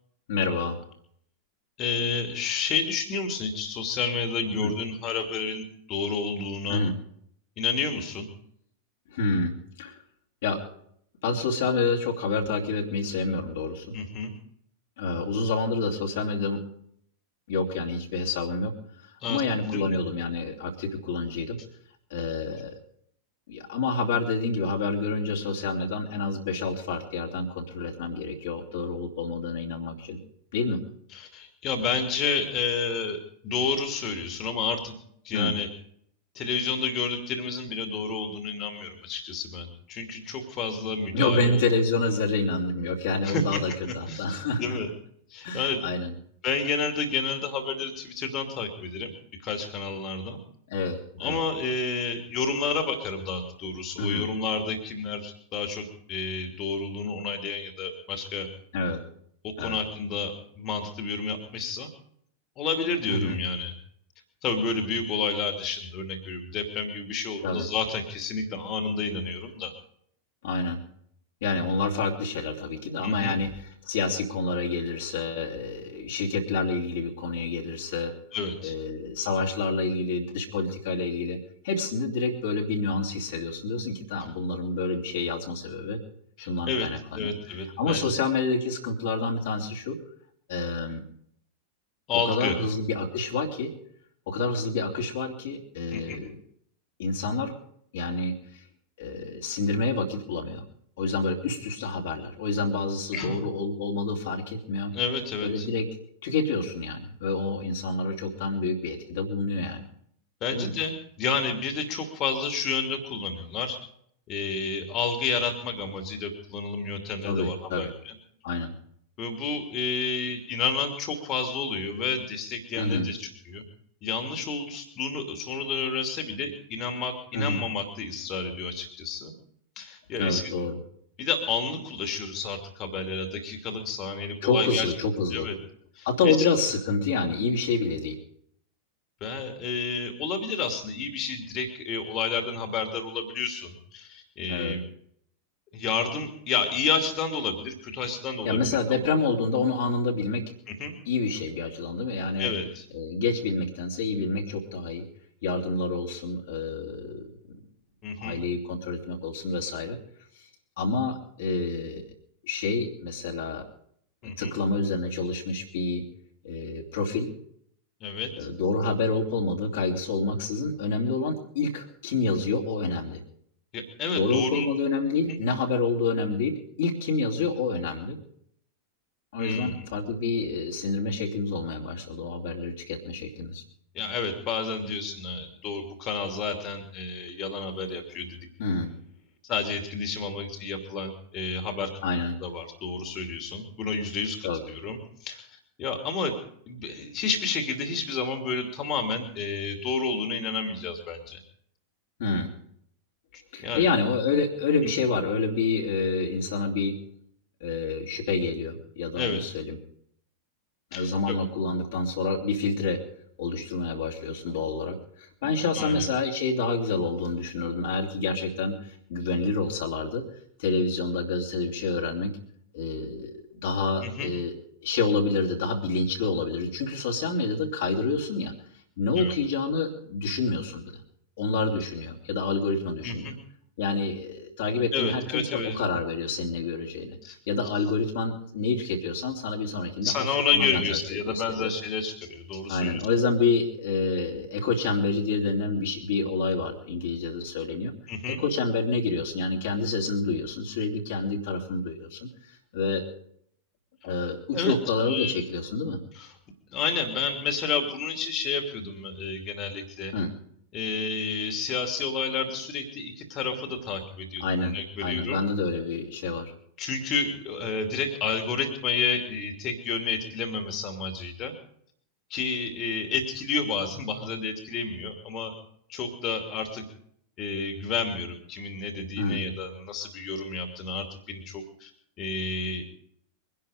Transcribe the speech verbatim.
Merhaba. Eee, şey düşünüyor musun hiç? Sosyal medyada Hı hı. gördüğün her haberin doğru olduğuna Aynen. inanıyor musun? Hımm. Ya, ben sosyal medyada çok haber takip etmeyi sevmiyorum doğrusu. Hı hı. Eee, uzun zamandır da sosyal medyam yok, yani hiçbir hesabım yok A, ama yani sıfır. kullanıyordum, yani aktif bir kullanıcıydım. Eee, ya, ama haber dediğin gibi haber görünce sosyal medyadan en az beş altı farklı yerden kontrol etmem gerekiyor doğru olup olmadığına inanmak için. Değil mi? Ya, bence, eee, doğru söylüyorsun ama artık, Hımm. yani, televizyonda gördüklerimizin bile doğru olduğunu inanmıyorum açıkçası ben. Çünkü çok fazla Yo, müdahale benim oluyor, televizyona zerre inancım yok, yani o daha da kötü hatta. değil mi? Yani, Aynen. ben genelde genelde haberleri Twitter'dan takip ederim, birkaç kanallardan. Evet, evet. Ama, eee, yorumlara bakarım daha doğrusu. Hı O hı. yorumlarda kimler daha çok, eee, doğruluğunu onaylayan ya da başka Evet, o konu evet. hakkında mantıklı bir yorum yapmışsa olabilir Hı diyorum hı. yani. Tabii böyle büyük olaylar dışında örnek veriyorum deprem gibi bir şey olduğunda Tabii. zaten kesinlikle anında inanıyorum da. Aynen. Yani onlar farklı şeyler tabii ki de Hı ama hı. yani siyasi konulara gelirse, eee, şirketlerle ilgili bir konuya gelirse, Evet. eee, savaşlarla ilgili, dış politikayla ilgili hepsinde direkt böyle bir nüans hissediyorsun. Diyorsun ki tamam bunların böyle bir şey yazma sebebi şundan Evet, kaynaklanıyor. evet, evet. Ama Bence sosyal medyadaki sıkıntılardan bir tanesi şu, emm, o kadar algı. hızlı bir akış var ki o kadar hızlı bir akış var ki, Hı hı. eee, insanlar yani Eee, sindirmeye vakit bulamıyor. O yüzden böyle üst üste haberler. O yüzden bazısı doğru olup olmadığı fark etmiyor. Evet, Böyle evet. direkt tüketiyorsun yani ve o insanlara çoktan büyük bir etkide bulunuyor yani. Değil mi? Bence de, yani, bir de çok fazla şu yönde kullanıyorlar. Eee, algı yaratmak amacıyla kullanılım yöntemleri de Tabii, var tabii. haberlerin Aynen. ve bu, eee, inanan çok fazla oluyor ve Hı destekleyenleri hı. de çıkıyor. Yanlış olduğunu sonradan öğrense bile inanmak Hı hı. inanmamakta ısrar ediyor açıkçası. Ya, Evet, eski doğru. bir de anlık ulaşıyoruz artık haberlere. Dakikalık, saniyelik olay Çok hızlı, çok gerçekten. hızlı. Evet. Hatta o biraz sıkıntı yani. İyi bir şey bile değil. Ve, eee, olabilir aslında iyi bir şey. Direkt, eee, olaylardan haberdar olabiliyorsun. Evet. Eee, yardım ya, iyi açıdan da olabilir, kötü açıdan da Ya, olabilir mesela ama. deprem olduğunda onu anında bilmek Hı hı. iyi bir şey bir açıdan, değil mi? Yani, Evet. eee, geç bilmektense iyi bilmek çok daha iyi. Yardımlar olsun, eee, Hı hı. aileyi kontrol etmek olsun vesaire. Ama, eee, şey mesela Hı hı. tıklama üzerine çalışmış bir, eee, profil, Evet. eee, doğru haber olup olmadığı kaygısı olmaksızın önemli olan ilk kim yazıyor o önemli. Ya, evet, Doğru olup doğru. olmadığı önemli değil, Hı hı. ne haber olduğu önemli değil. İlk kim yazıyor o önemli. O yüzden Hımm. farklı bir, eee, sindirme şeklimiz olmaya başladı, o haberleri tüketme şeklimiz. Ya, evet, bazen diyorsun, eee, doğru bu kanal zaten, eee, yalan haber yapıyor dedik. Hıı. Sadece etkileşim almak için yapılan, eee, haber Aynen. kanalları da var. Doğru söylüyorsun. Buna yüzde yüz Tabii. katılıyorum. Ya, ama be hiçbir şekilde, hiçbir zaman böyle tamamen, eee, doğru olduğuna inanamayacağız bence. Hıı. E, Yani. yani o öyle öyle bir şey var. Öyle bir, eee, insana bir, eee, şüphe geliyor ya da nasıl Evet. söyleyeyim, eee, Ya. zamanla kullandıktan sonra bir filtre oluşturmaya başlıyorsun doğal olarak. Ben şahsen Aynen. mesela şey daha güzel olduğunu düşünürdüm. Eğer ki gerçekten güvenilir olsalardı televizyonda, gazetede bir şey öğrenmek, eee, daha, Hı hı. eee, şey olabilirdi, daha bilinçli olabilirdi. Çünkü sosyal medyada kaydırıyorsun ya, ne Evet. okuyacağını düşünmüyorsun bile. Onlar düşünüyor ya da algoritma Hı hı. düşünüyor. Yani, eee, takip ettiğin Evet, her evet, tweet'e o evet. karar veriyor senin ne göreceğini ya da algoritman neyi tüketiyorsan sana bir sonrakinde Sana hafif ona ona göre benzer göster ya içerik da benzer gösteriyor. şeyler çıkarıyor. Doğru Aynen. O söylüyorsun. yüzden bir, eee, eko çemberi diye denilen bir ş bir olay var. İngilizce'de söyleniyor. Hı hı. Eko çemberine giriyorsun. Yani kendi sesini duyuyorsun. Sürekli kendi tarafını duyuyorsun ve, eee, uç Evet, noktalara da eee, çekiliyorsun, değil mi? aynen. Ben mesela bunun için şey yapıyordum, eee, genellikle. Hı. Eee, siyasi olaylarda sürekli iki tarafı da takip ediyordum. Aynen, Örnek aynen. veriyorum. Bende de öyle bir şey var. Çünkü, eee, direkt algoritmayı, iii, tek yönlü etkilememesi amacıyla ki, eee, etkiliyor bazen, bazen de etkilemiyor ama çok da artık, eee, güvenmiyorum kimin ne Hı dediğine hı. ya da nasıl bir yorum yaptığına. Artık beni çok, eee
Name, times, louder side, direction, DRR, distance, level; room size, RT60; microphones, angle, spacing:
voice 1, 0.3-0.8 4.6-4.7 6.7-6.9 9.1-10.0 10.4-10.6 11.2-14.0 15.0-16.6 17.5-18.7 19.3-21.6 22.1-22.7 23.5-30.2 30.5-30.8 35.3-35.5 41.1-44.8 45.4-46.1 50.7-51.4 54.0-54.3 58.7-59.0 59.6-59.8 63.1-63.4 67.4-67.7 70.4-70.8 71.4-78.1 78.6-81.4 81.6-86.0 86.4-87.3 87.8-90.0 90.5-91.0 92.2-93.7 94.3-96.4 97.0-97.5 97.9-98.6 99.0-100.6 101.0-104.9 105.4-105.9 106.2-109.8 110.5-110.7 117.2-117.9 118.4-118.7 122.8-123.1 127.3-127.6 130.2-130.8 134.4-135.5 136.0-138.2 144.5-144.8 148.4-150.4 151.0-152.5 152.9-155.0 155.4-157.3 158.2-160.0 160.4-160.5 160.8-162.0 162.4-163.6 164.4-166.0 166.4-167.3 168.4-173.2 174.1-178.2 179.3-183.6 188.6-188.9 192.0-192.4 194.4-194.6 202.2-202.5 203.5-207.0 207.6-209.8 210.9-213.0 213.4-220.2 220.6-222.4 222.7-224.5 224.8-228.5 229.0-231.0 231.4-233.3 233.8-241.0 241.2-241.7 242.7-247.9 248.3-253.0 254.0-256.0 260.1-260.3 264.4-266.5 279.2-279.4, left 4 dB, 55° left, -1 dB, 2.8 m, -28 dB
voice 2, 1.8-6.8 7.6-8.3 13.9-14.3 19.2-19.9 31.1-35.0 35.2-35.7 36.3-41.6 43.2-44.9 45.3-45.8 46.4-50.4 51.2-58.5 59.4-61.9 62.6-63.7 64.4-69.7 73.0-73.4 78.3-78.7 86.4-86.9 87.1-88.1 92.1-92.6 95.9-96.2 103.1-103.4 104.9-105.7 110.4-113.8 114.3-118.1 119.2-123.6 124.0-129.3 129.8-130.5 131.2-134.9 135.3-135.5 136.0-136.4 139.2-144.8 145.7-148.6 148.9-149.0 150.7-150.9 152.4-152.9 158.0-158.4 164.2-164.5 168.0-168.5 173.7-174.7 175.3-175.4 179.4-179.7 183.9-188.4 189.5-191.9 192.4-195.5 195.8-196.4 196.7-201.4 203.3-203.9 209.1-209.4 210.9-211.4 215.4-216.1 224.0-224.3 229.2-229.3 233.0-233.4 234.9-235.8 237.2-237.4 240.0-243.0 248.1-248.4 254.5-255.3 256.1-256.3 256.7-260.1 260.7-265.4 266.8-271.5 272.3-275.5 275.9-276.9 277.4-281.9 282.2-282.9, left 5 dB, 35° left, 4 dB, 2.6 m, -30 dB
23.5 x 11.5 x 5.0 m, 0.68 s
figure-of-eight pair, 90°, 0 cm